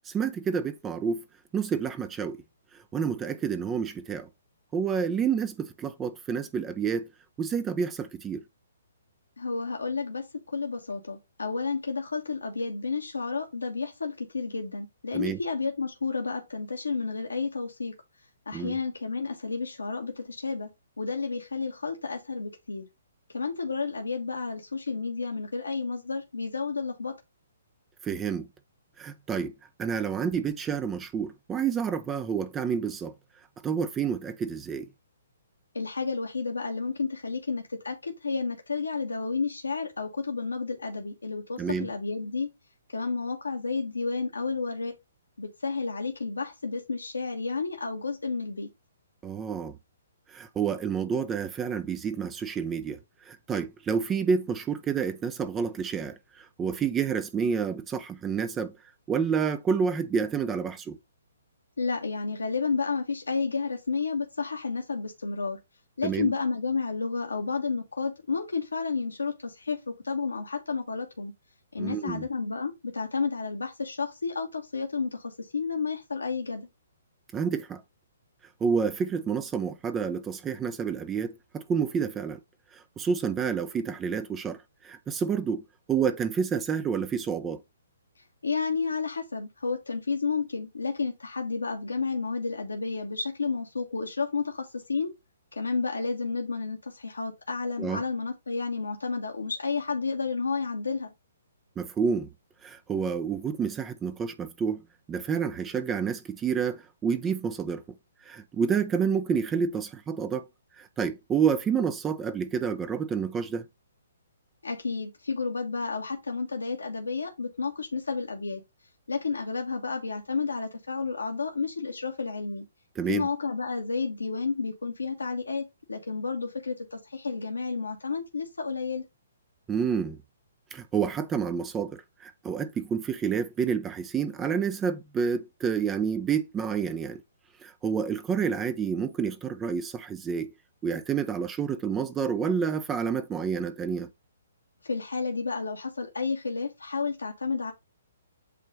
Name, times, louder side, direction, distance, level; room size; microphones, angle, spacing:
voice 1, 0.0-1.2 1.5-2.4 2.7-4.3 4.7-7.1 7.4-8.4 15.1-15.4 18.5-18.8 28.0-28.5 29.0-29.5 29.8-33.1 33.6-34.9 41.6-41.9 49.2-49.8 50.3-58.8 59.1-61.0 66.0-66.3 71.8-72.3 77.3-77.8 78.6-82.4 82.7-87.6 97.8-98.0 101.8-102.3 102.6-104.8 105.1-107.8 108.2-110.5 110.8-113.7 123.0-123.3 129.7-130.2 130.7-137.2 137.6-140.5 140.8-144.1, right 6 dB, 15° right, 0.6 m, -29 dB
voice 2, 9.4-17.9 18.4-20.7 21.0-22.9 23.3-27.2 35.7-42.5 42.9-44.9 45.4-48.7 61.8-65.6 66.0-71.3 71.7-76.7 88.2-95.1 95.5-101.1 114.6-118.6 119.1-122.7 123.1-129.0 144.8-147.7, left 4 dB, 80° left, 1.4 m, -31 dB
8.3 x 3.3 x 5.2 m
figure-of-eight pair, 130°, 0 cm